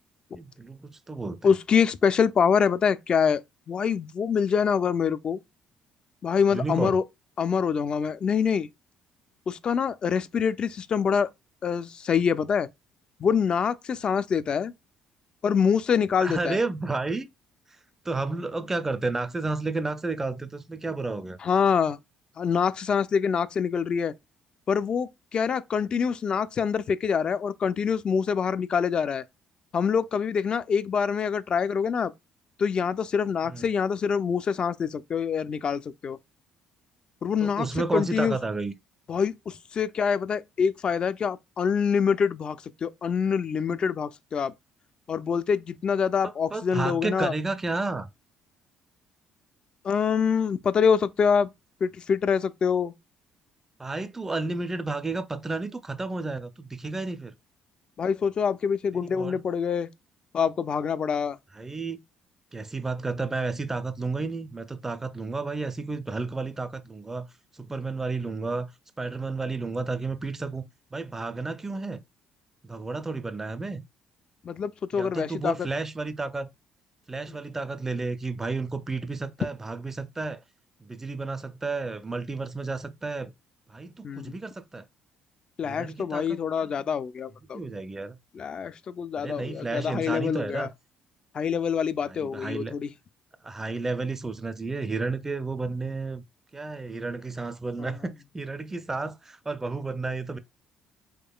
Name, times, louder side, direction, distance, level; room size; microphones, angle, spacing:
voice 1, 0.3-1.5 6.5-7.0 16.2-17.3 17.7-17.8 18.0-21.4 33.5-33.6 37.4-38.7 46.5-48.1 53.8-57.3 59.0-59.4 61.6-62.0 62.5-67.3 67.5-68.7 69.0-70.6 70.9-72.0 72.6-73.8 75.0-76.5 77.1-80.4 80.8-83.3 83.7-84.8 85.6-86.7 87.5-88.2 89.2-90.7 92.1-92.8 93.4-96.2 96.5-100.4, right 3 dB, 15° right, 0.4 m, -32 dB
voice 2, 1.4-3.4 3.7-5.4 6.2-7.0 7.4-8.7 9.5-11.3 11.6-12.7 13.2-14.7 15.4-16.6 21.4-22.0 22.4-24.1 24.7-29.2 29.7-32.1 32.6-36.2 37.2-38.4 39.1-44.5 45.1-47.3 49.8-51.5 51.8-52.9 58.0-59.9 60.3-61.4 74.4-75.7 84.0-84.3 85.6-87.6 88.3-90.7 91.3-92.9 97.8-97.9, left 6 dB, 45° left, 0.4 m, -25 dB
3.7 x 3.1 x 2.3 m
supercardioid pair, 70°, 2 cm